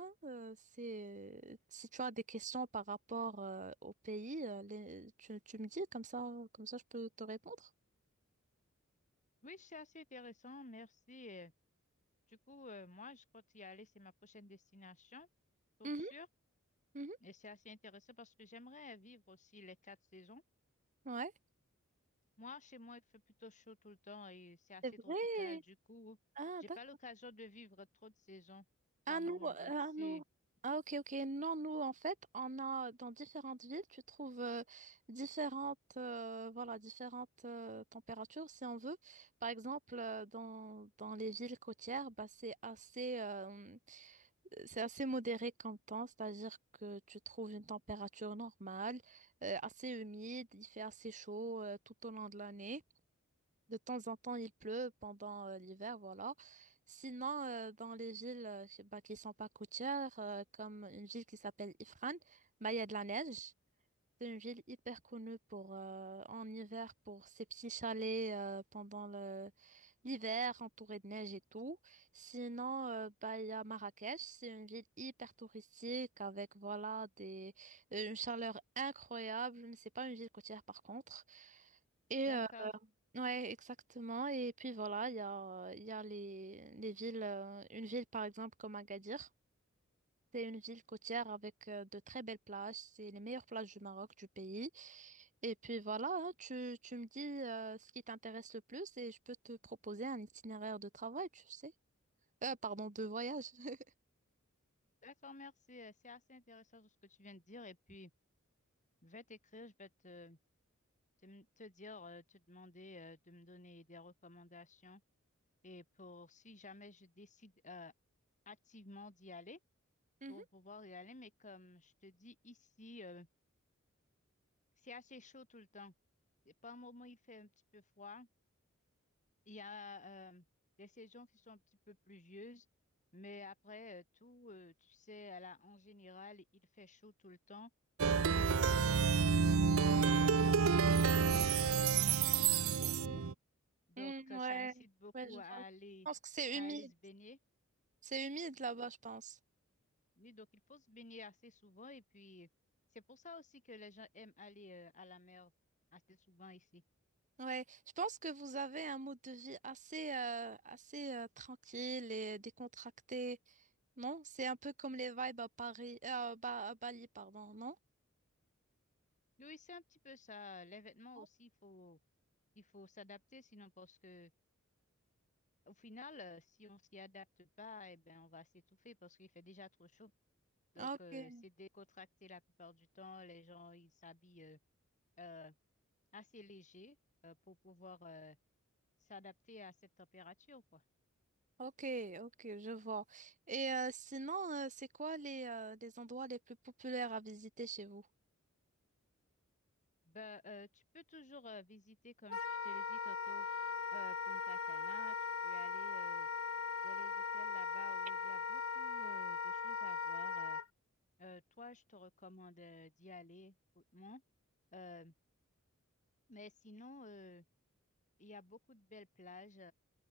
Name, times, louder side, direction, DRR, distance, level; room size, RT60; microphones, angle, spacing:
voice 1, 0.0-7.7 15.8-16.1 16.9-17.2 21.1-21.3 24.8-25.6 26.4-26.8 29.1-30.2 30.6-52.8 53.7-63.5 64.2-81.7 82.1-82.7 83.1-89.3 90.3-101.7 102.4-103.8 120.2-120.4 144.0-144.7 145.1-145.6 146.1-146.9 148.0-149.4 157.4-163.4 164.0-167.8 171.2-171.3 180.8-181.4 191.6-198.0, right 3 dB, 35° right, 1.9 m, -43 dB
voice 2, 9.4-11.5 12.3-15.3 15.8-16.3 17.2-20.4 22.4-26.2 26.6-28.6 29.1-29.7 30.0-30.2 82.3-82.7 105.0-108.1 109.0-110.4 111.2-115.0 115.6-117.9 118.5-119.6 120.3-123.3 124.8-125.9 126.5-128.3 129.5-130.4 130.8-131.6 131.9-132.7 133.1-137.7 138.3-139.0 140.1-142.0 142.4-143.2 143.9-146.1 146.5-147.4 150.2-152.5 152.9-155.5 155.9-156.8 169.4-172.0 172.6-174.3 175.7-180.1 180.7-184.6 185.2-185.5 186.1-187.0 187.2-188.4 189.1-190.8 200.1-203.5 203.9-205.2 205.4-206.3 206.8-210.6 211.2-214.2 214.7-215.1 216.3-217.4 218.2-219.7, left 3 dB, 35° left, 5.8 m, -54 dB
Plucked string instrument, 138.0-143.3, right 5 dB, 75° right, 0.7 m, -30 dB
Wind instrument woodwind instrument, 202.3-210.7, left 5 dB, 70° left, 1.7 m, -39 dB
open air
head